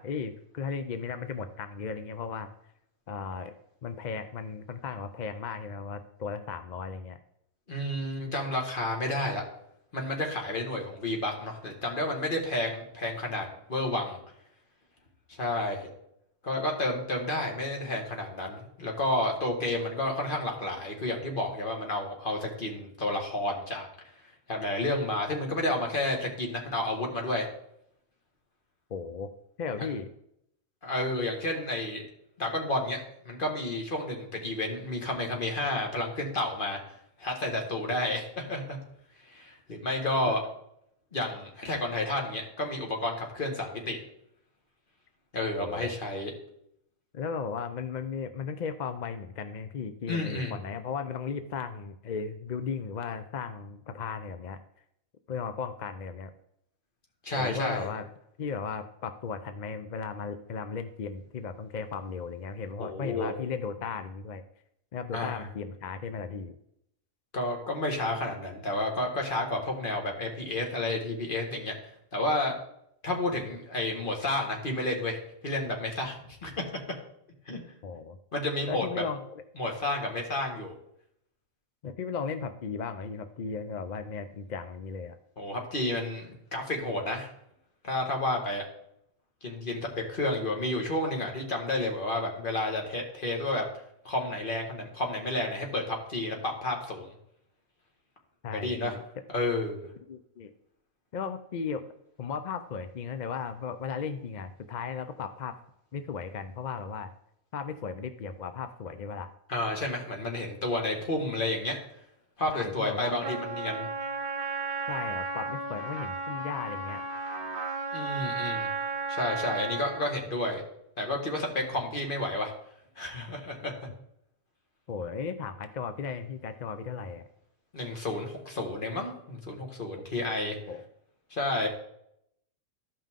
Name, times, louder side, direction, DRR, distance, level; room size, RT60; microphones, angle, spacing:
voice 1, 0.0-2.5 3.1-7.2 8.3-8.4 28.9-29.3 29.6-30.1 40.3-40.4 45.6-45.9 47.1-54.6 55.3-56.3 57.3-58.1 58.4-64.4 64.9-66.6 77.8-78.2 78.7-79.4 81.8-85.2 98.4-99.0 100.1-100.5 101.1-101.8 102.2-105.6 105.9-107.1 107.5-109.3 112.5-113.2 114.9-117.0 121.6-121.8 124.9-127.2 130.7-130.8, left 6 dB, 60° left, 9 dB, 0.4 m, -36 dB
voice 2, 7.7-9.4 9.9-14.2 15.4-15.9 16.4-24.1 24.5-27.5 29.8-29.9 30.8-32.1 32.4-33.0 33.2-36.8 37.2-38.8 39.2-40.4 41.1-44.0 45.3-46.3 50.1-50.6 57.2-57.9 62.8-63.3 65.1-65.5 67.3-72.5 73.0-75.2 75.4-76.7 77.4-77.6 78.3-79.0 79.6-80.7 85.4-87.3 87.8-88.6 89.4-93.7 94.0-97.1 98.5-98.9 99.3-99.9 109.5-111.8 112.4-113.9 117.9-118.7 119.1-120.6 121.0-122.5 123.0-123.7 127.7-130.6 131.3-131.7, left 2 dB, 40° left, 1 dB, 1.7 m, -31 dB
Trumpet, 113.2-120.2, right 3 dB, 45° right, 1.0 m, -34 dB
13.5 x 5.5 x 3.6 m, 0.74 s
omnidirectional pair, 1.4 m